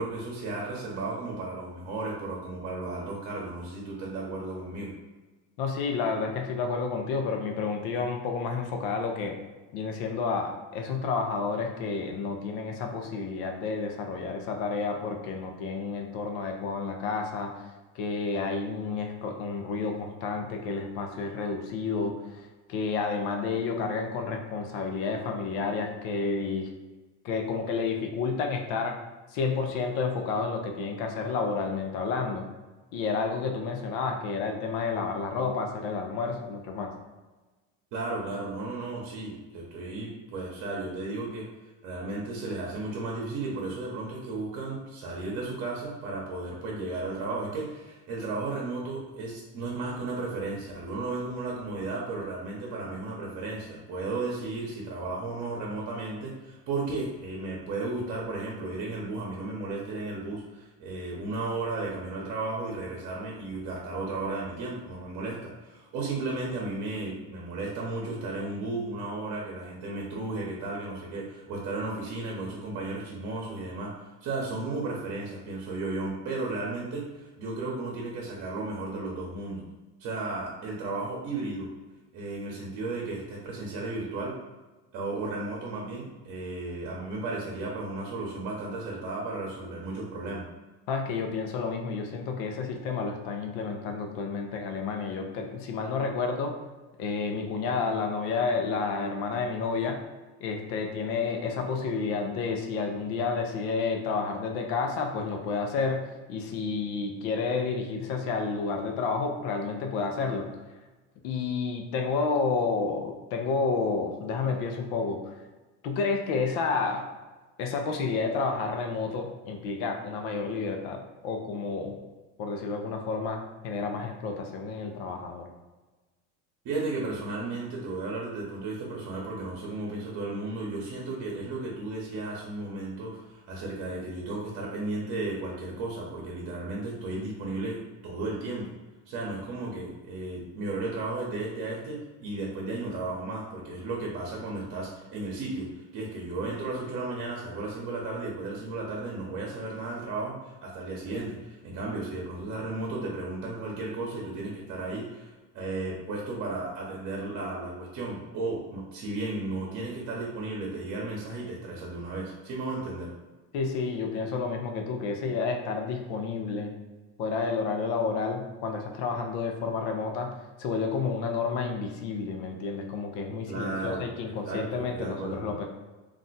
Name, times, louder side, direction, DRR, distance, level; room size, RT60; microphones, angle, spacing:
voice 1, 0.0-4.9 37.9-41.5 41.8-79.7 80.0-81.7 82.1-84.4 84.9-90.4 126.6-138.7 139.1-163.1 173.5-174.1 174.4-175.5, right 2 dB, 55° right, -2 dB, 0.8 m, -34 dB
voice 2, 5.6-9.3 9.7-26.7 27.2-29.0 29.3-32.4 32.9-36.9 90.9-96.5 97.0-100.0 100.4-110.5 111.2-115.3 115.8-117.1 117.6-122.0 122.4-125.5 163.5-166.7 167.2-170.3 170.6-175.7, left 4 dB, 75° left, 3 dB, 0.7 m, -30 dB
2.5 x 2.1 x 4.0 m, 1.2 s
supercardioid pair, 115°, 34 cm